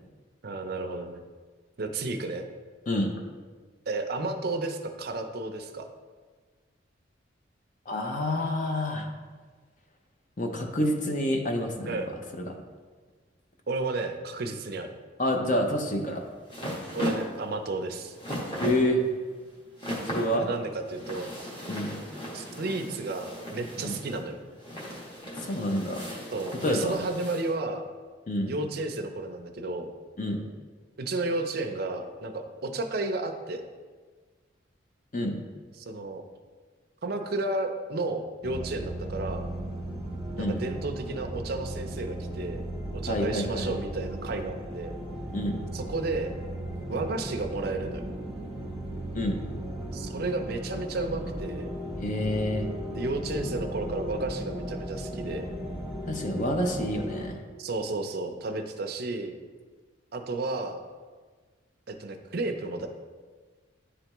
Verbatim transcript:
ああ、なるほどね。じゃあ次行くね。うん。えー甘党ですか辛党ですか？ああ、もう確実にありますね、うん。僕は、それが。俺もね、確実にある。あ、じゃあ、タッシーから。俺ね、甘党です。ええそれで、なんでは。かっていうと、うん。スイーツがめっちゃ好きなのよ。そうなんだ。そう。で、その例えば。始まりは、幼稚うん。園生の頃なんだけど、うん。うちの幼稚園が、なんかお茶会があって、うん。その、鎌倉の幼稚園だったから、なんか伝うん。統的なお茶の先生が来て、お茶はいはい会しましょうみたいはな会があって、い。うん。そこで和菓子がもらえるのよ。うん。それがめちゃめちゃうまくて、へで、え。幼稚園生の頃から和菓子がめちゃめちゃ好きで、確かに和菓子いいよね。そうそうそう、食べてたし、あとは、えっとね、クレープもだ。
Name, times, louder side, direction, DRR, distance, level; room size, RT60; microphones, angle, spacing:
voice 1, 0.4-1.2 1.8-2.4 3.9-5.9 11.9-12.1 13.7-15.0 16.6-18.1 20.3-21.4 22.3-24.4 26.3-27.9 28.5-29.9 31.0-33.6 35.8-36.2 37.0-39.5 40.4-42.6 42.9-44.9 45.7-46.4 46.9-48.0 49.9-51.7 52.9-55.5 57.6-59.3 60.1-60.8 61.9-62.9, right 2 dB, 55° right, 5 dB, 0.5 m, -32 dB
voice 2, 7.9-9.1 10.4-12.0 15.2-16.2 18.6-19.0 20.1-20.5 21.7-22.0 23.8-24.0 25.5-26.0 26.6-27.0 28.3-28.5 30.2-30.4 35.1-35.4 40.4-40.6 43.1-43.7 45.3-45.6 49.1-49.4 52.0-52.7 56.1-57.4, left 1 dB, 40° left, 2 dB, 0.6 m, -28 dB
sound 1, 15.8-27.5, equal, 25° left, 1.1 m, -37 dB
sound 2, 38.4-57.3, right 1 dB, ahead, 1.0 m, -36 dB
9.7 x 3.4 x 3.0 m, 1.5 s
head